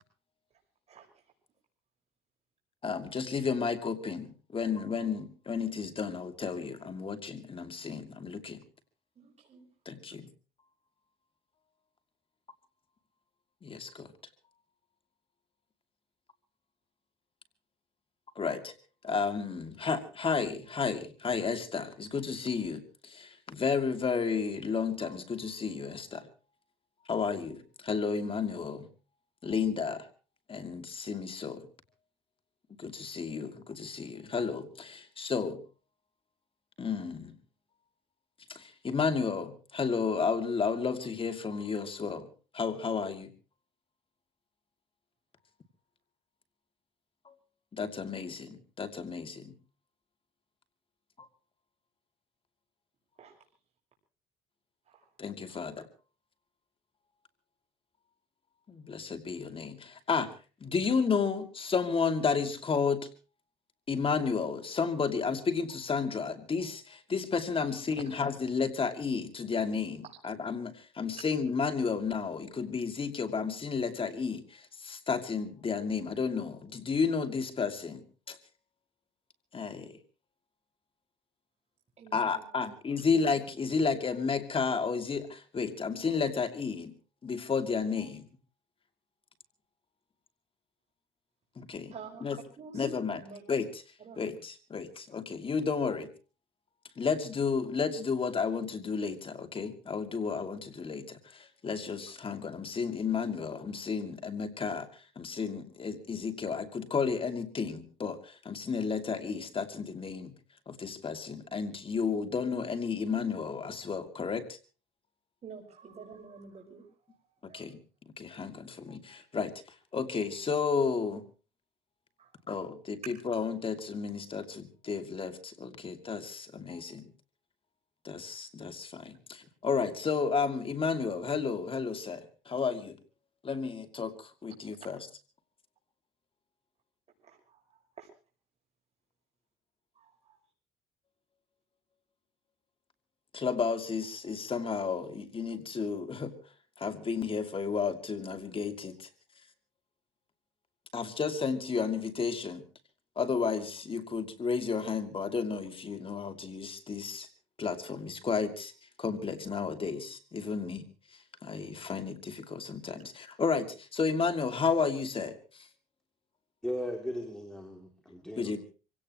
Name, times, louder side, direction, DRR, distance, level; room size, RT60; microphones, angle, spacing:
voice 1, 2.8-8.6 9.9-10.3 13.6-14.1 18.4-18.7 19.0-26.3 27.1-28.9 29.4-30.1 30.5-31.6 32.8-35.6 36.8-37.4 38.5-42.3 42.5-43.3 47.3-47.4 47.7-49.5 51.2-51.3 55.2-55.9 58.7-60.3 60.6-63.1 63.9-78.4 79.5-80.0 82.1-86.9 87.2-88.3 91.6-91.9 92.2-92.4 92.7-93.2 93.5-93.8 94.2-96.1 97.0-104.9 105.2-110.3 110.7-114.6 117.4-117.8 118.2-119.5 119.9-121.2 122.5-127.1 128.0-133.0 133.4-135.0 143.3-146.3 146.8-149.1 150.9-152.6 153.2-157.3 157.6-158.7 159.0-165.7 168.4-168.6, left 5 dB, 30° left, 8 dB, 2.6 m, -32 dB
voice 2, 9.2-9.7 53.2-53.3 54.9-55.0 55.5-55.6 82.0-82.7 83.0-83.2 91.9-92.3 92.6-92.8 93.1-93.4 94.0-94.2 115.4-116.9 117.5-117.7 122.2-122.3 137.2-138.1 140.0-140.4, right 5 dB, 40° right, 0 dB, 5.6 m, -49 dB
voice 3, 166.6-168.6, equal, 5° left, 2 dB, 3.4 m, -37 dB
25.5 x 17.5 x 3.1 m, 0.35 s
cardioid pair, 110°, 17 cm